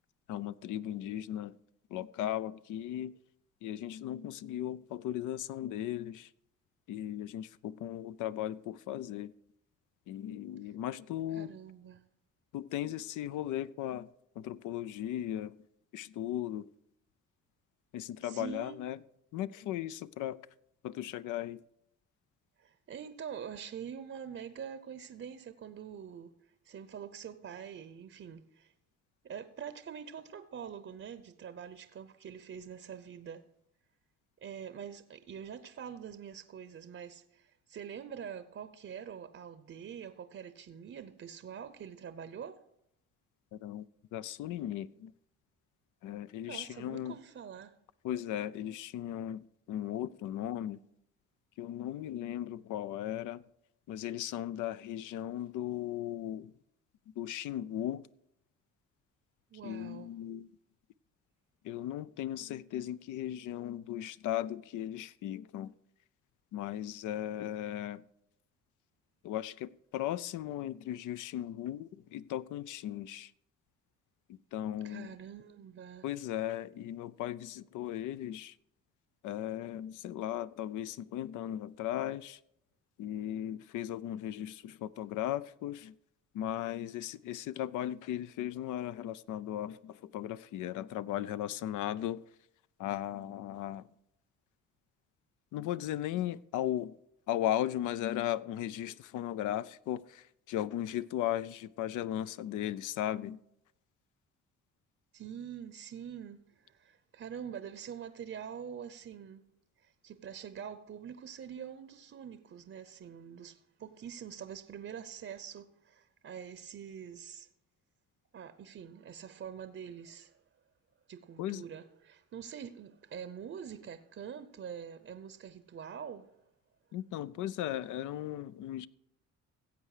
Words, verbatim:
a uma tribo indígena local aqui e a gente não conseguiu autorização deles e a gente ficou com o trabalho por fazer. E, mas tu, Caramba. tu tens esse rolê com a antropologia, estudo, esse trabalhar, Sim. né? Como é que foi isso para para tu chegar aí? É, Então, eu achei uma mega coincidência quando você me falou que seu pai, enfim, é praticamente um antropólogo, né, de trabalho de campo que ele fez nessa vida. É, mas, e eu já te falo das minhas coisas, mas você lembra qual que era a aldeia, qual que era a etnia do pessoal que ele trabalhou? Eram da Surini. É, eles Nossa, nunca tinham, ouvi falar. pois é, eles tinham um outro nome que eu não me lembro qual era, mas eles são da região do, do Xingu, Uau. que eu não tenho certeza em que região do estado que eles ficam, mas é, eu acho que é próximo entre os rios Xingu e Tocantins. Então, Caramba. pois é, e meu pai visitou eles, é, sei lá, talvez cinquenta anos atrás, e fez alguns registros fotográficos, mas esse, esse trabalho que ele fez não era relacionado à, à fotografia, era trabalho relacionado a, não vou dizer nem ao, ao áudio, mas era um registro fonográfico de alguns rituais de pagelança dele, sabe? Sim, sim. Caramba, deve ser um material assim que para chegar ao público seria um dos únicos, né? Assim, um dos pouquíssimos, talvez primeiro acesso a esses, a, enfim, essa forma deles de Pois cultura. Não sei, é música, é canto, é, é música ritual? então, pois é, eram uns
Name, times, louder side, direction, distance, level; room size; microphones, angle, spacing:
voice 1, 0.3-1.6 1.9-3.1 3.6-6.3 6.9-9.3 10.1-11.5 12.5-14.1 14.4-15.6 15.9-16.7 17.9-19.0 19.3-20.4 20.8-21.6 43.5-43.9 44.1-45.1 46.0-47.2 48.0-50.8 51.6-53.4 53.9-56.5 57.2-58.1 59.6-60.5 61.6-65.7 66.5-68.0 69.2-73.3 74.3-75.1 76.0-78.6 79.2-82.4 83.0-85.9 86.3-92.2 92.8-93.9 95.5-96.9 97.3-103.4 121.4-121.6 126.9-128.9, left 12 dB, 80° left, 0.5 m, -37 dB
voice 2, 11.3-12.0 18.2-18.8 22.6-26.3 26.6-28.7 29.2-33.4 34.4-42.6 46.5-47.8 59.5-60.1 74.8-76.1 105.1-109.5 109.8-117.5 118.3-120.4 121.1-126.4, right 8 dB, 45° right, 0.7 m, -45 dB
15.5 x 8.0 x 4.9 m
cardioid pair, 90°, 30 cm